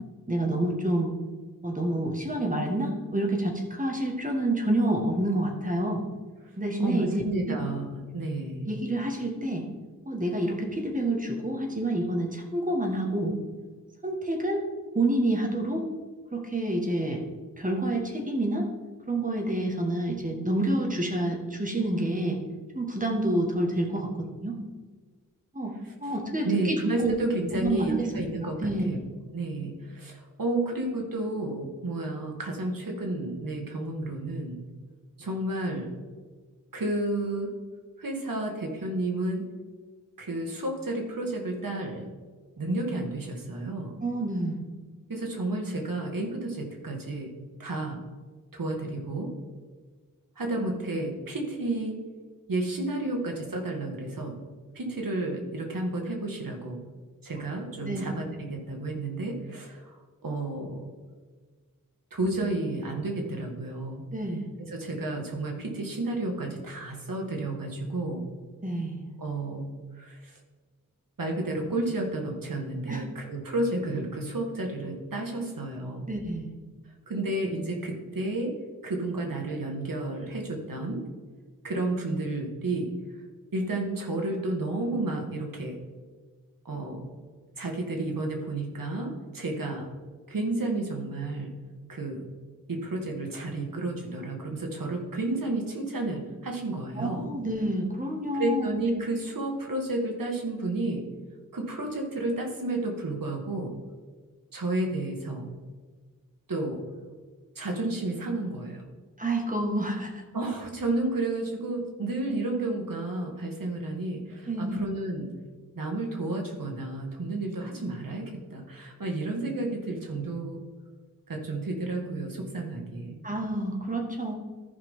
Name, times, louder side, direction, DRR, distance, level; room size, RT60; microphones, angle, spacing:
voice 1, 0.3-1.1 1.6-6.0 6.6-7.5 8.7-9.6 10.1-13.3 14.0-14.6 14.9-15.9 16.3-17.2 17.6-18.7 19.1-22.4 22.7-24.6 25.5-25.7 26.0-27.1 27.5-28.1 28.6-28.9 44.0-44.6 57.8-58.1 64.1-64.4 68.6-69.0 72.9-73.0 76.1-76.5 97.0-98.8 109.2-110.2 114.5-114.8 123.2-124.3, right 1 dB, 25° right, 1 dB, 1.7 m, -28 dB
voice 2, 6.8-7.9 8.1-8.7 26.4-29.0 29.3-34.6 35.2-35.9 36.7-37.5 38.0-39.4 40.2-42.0 42.6-44.0 45.1-47.3 47.6-48.0 48.5-49.3 50.4-52.0 52.5-54.4 54.8-56.8 57.2-60.8 62.1-64.0 64.7-68.3 69.2-69.7 69.9-70.4 71.2-76.1 77.1-78.5 78.8-81.0 81.6-82.9 83.5-85.8 86.7-87.0 87.6-89.9 90.3-91.5 91.9-92.2 92.7-97.2 98.3-101.1 101.5-103.7 104.5-105.5 106.5-106.8 107.6-108.8 110.3-115.3 115.8-120.6 121.3-123.2, right 2 dB, 75° right, 1 dB, 1.8 m, -31 dB
14.0 x 5.6 x 3.7 m, 1.4 s
wide cardioid pair, 70°, 34 cm